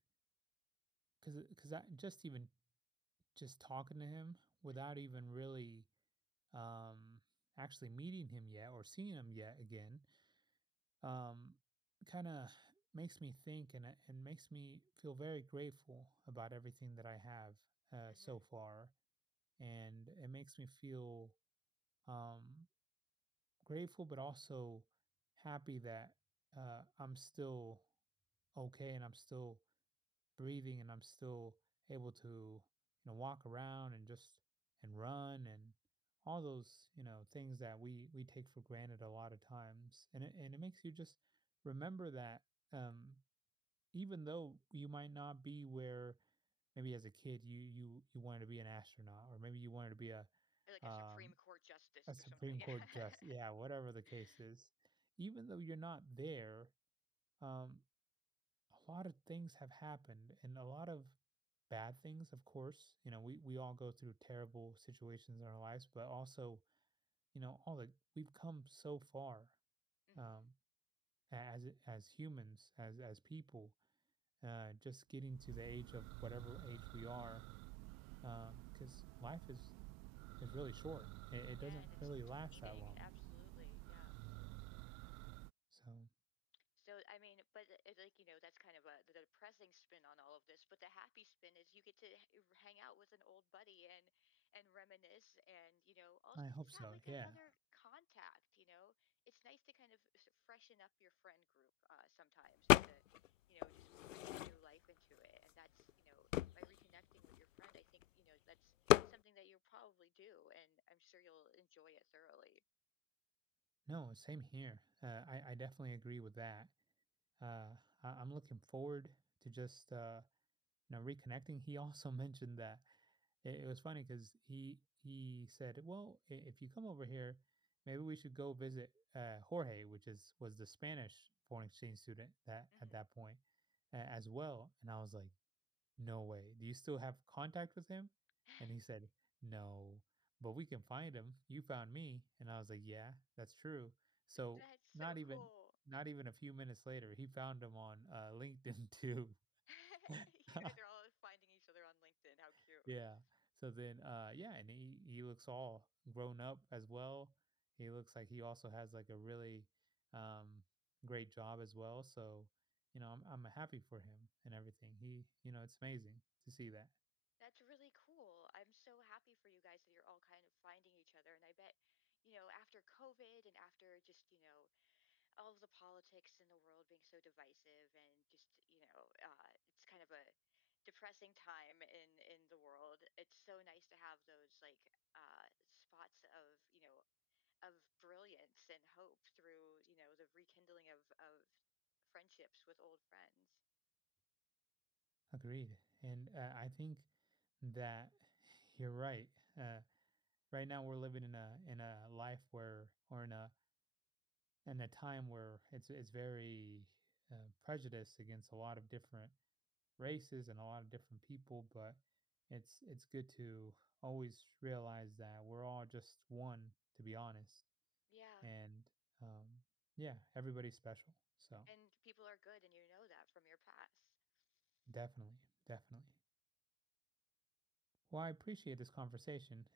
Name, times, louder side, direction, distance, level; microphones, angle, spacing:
voice 1, 1.2-2.5 3.4-5.8 6.5-7.2 7.6-10.4 11.0-11.6 12.0-17.6 17.9-18.9 19.6-21.3 22.1-22.7 23.7-24.8 25.4-26.1 26.5-27.8 28.5-29.6 30.4-31.6 31.9-32.6 33.0-34.3 34.8-35.7 36.2-41.1 41.6-42.4 42.7-43.2 43.9-46.2 46.8-50.3 50.8-51.3 52.1-54.7 55.2-56.7 57.4-57.8 58.7-61.1 61.7-66.6 67.3-69.5 70.1-70.5 71.3-73.7 74.4-77.4 78.2-79.7 80.4-83.0 85.7-86.1 96.3-97.4 113.9-116.7 117.4-120.3 120.9-123.2 123.4-127.4 127.9-133.4 133.9-135.3 136.0-138.1 138.6-139.1 139.4-140.0 140.4-143.9 144.3-144.6 144.9-145.4 145.9-149.3 150.1-150.8 152.9-157.3 157.8-159.6 160.1-160.6 161.0-162.5 162.9-166.2 166.5-166.9 195.3-197.0 197.6-199.8 200.5-203.5 204.7-207.0 207.3-209.3 210.0-212.0 212.5-217.6 218.4-218.8 219.2-219.6 220.0-221.1 221.4-221.7 224.9-226.1 228.1-229.7, right 3 dB, 10° right, 3.2 m, -51 dB
voice 2, 50.7-53.3 54.1-54.4 70.1-70.4 81.6-82.0 82.5-84.2 86.8-106.3 106.5-107.9 108.1-112.6 132.7-132.9 138.5-138.8 144.6-145.7 149.7-152.8 167.4-184.9 185.1-187.0 187.4-191.4 192.1-193.6 218.1-218.5 221.7-224.4, left 11 dB, 30° left, 7.8 m, -63 dB
Church bell, 75.2-85.5, right 30 dB, 40° right, 1.2 m, -53 dB
sound 1, 102.7-103.3 103.6-104.9 105.5-105.6 105.8-108.0 108.9-109.2, left 14 dB, 65° left, 0.6 m, -35 dB
figure-of-eight pair, 90°, 41 cm